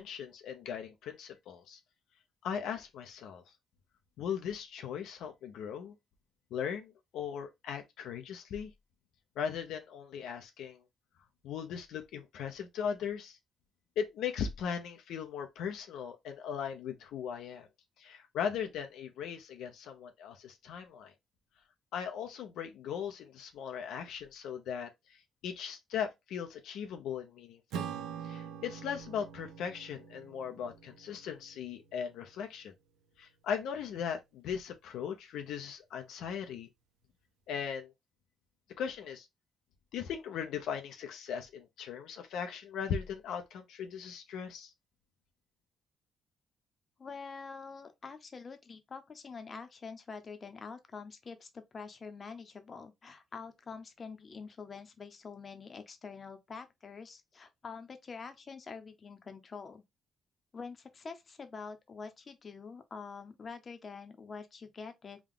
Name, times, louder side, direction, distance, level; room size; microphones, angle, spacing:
voice 1, 0.0-1.8 2.4-3.4 4.2-5.9 6.5-8.7 9.4-10.8 11.4-13.4 14.0-17.7 18.0-21.1 21.9-25.2 25.4-27.9 28.2-32.7 33.2-36.7 37.5-37.9 38.8-39.3 39.9-44.7, left 7 dB, 85° left, 0.6 m, -38 dB
Acoustic guitar / Strum, 27.7-32.4, right 8 dB, 85° right, 0.5 m, -44 dB
voice 2, 47.0-59.8 60.5-65.2, left 5 dB, 40° left, 0.8 m, -46 dB
3.6 x 2.3 x 3.7 m
cardioid pair, 90°, 0 cm